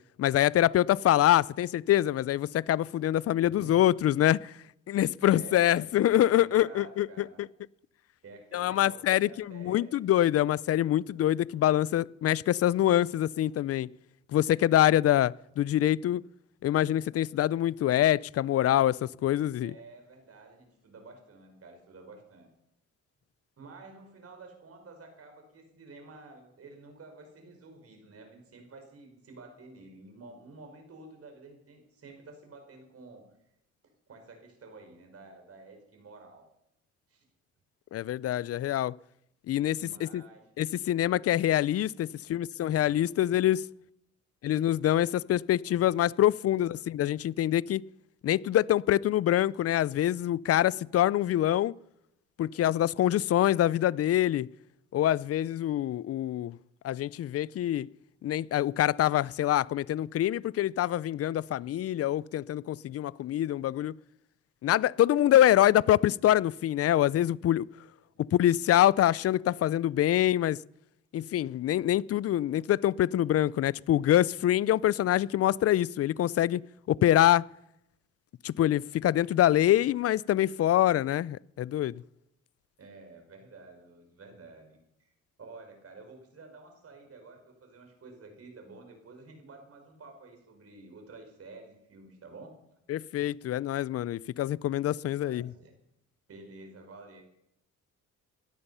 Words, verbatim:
Mas aí a terapeuta fala, ah, você tem certeza? Mas aí você acaba fudendo a família dos outros, né? Nesse processo. Então é uma série que muito doida, é uma série muito doida que balança, mexe com essas nuances assim também. Você que é da área da, do direito, eu imagino que você tem estudado muito ética, moral, essas coisas e... É verdade, a gente estuda bastante, cara, estuda bastante. Mas no final das contas acaba que esse dilema ele nunca vai ser resolvido, né? A gente sempre vai se, se bater nele. Em um um momento ou outro da vida a gente sempre está se batendo com, com essa questão aí, né? Da, da ética e moral. É verdade, é real. E nesse esse, Mas esse cinema que é realista, esses filmes que são realistas, eles, eles nos dão essas perspectivas mais profundas, assim, da gente entender que nem tudo é tão preto no branco, né? Às vezes o cara se torna um vilão porque as das condições da vida dele, ou às vezes o, o, a gente vê que nem, o cara tava, sei lá, cometendo um crime porque ele tava vingando a família, ou tentando conseguir uma comida, um bagulho... Nada, todo mundo é o herói da própria história no fim, né? Ou às vezes o, poli, o policial tá achando que tá fazendo bem, mas... Enfim, nem, nem, tudo, nem tudo é tão preto no branco, né? Tipo, o Gus Fring é um personagem que mostra isso. Ele consegue operar... Tipo, ele fica dentro da lei, mas também fora, né? É doido. é verdade, Lúcio, verdade. Olha, cara, eu vou precisar dar uma saída agora que eu vou fazer umas coisas aqui, tá bom? Depois a gente bate mais um papo aí sobre outras séries e filmes, tá bom? Perfeito, é nóis, mano. E fica as recomendações aí. Beleza, valeu.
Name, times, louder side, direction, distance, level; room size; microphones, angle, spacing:
voice 1, 0.2-4.5 4.9-7.3 8.5-13.9 14.3-16.2 16.6-19.7 37.9-38.9 39.5-40.2 40.6-43.6 44.4-47.8 48.2-51.7 52.4-54.5 54.9-56.6 56.8-57.9 58.2-63.9 64.6-67.7 68.2-70.6 71.1-76.6 76.9-77.4 78.4-82.0 92.9-95.5, left 12 dB, 50° left, 0.5 m, -25 dB
voice 2, 3.4-3.8 5.3-5.8 6.1-7.4 8.2-10.0 19.6-22.5 23.6-33.3 34.1-36.5 37.1-37.3 39.8-40.5 82.8-85.1 85.4-92.6 95.2-95.8 96.3-97.2, right 3 dB, 50° right, 5.3 m, -50 dB
17.0 x 12.5 x 5.6 m
cardioid pair, 90°, 30 cm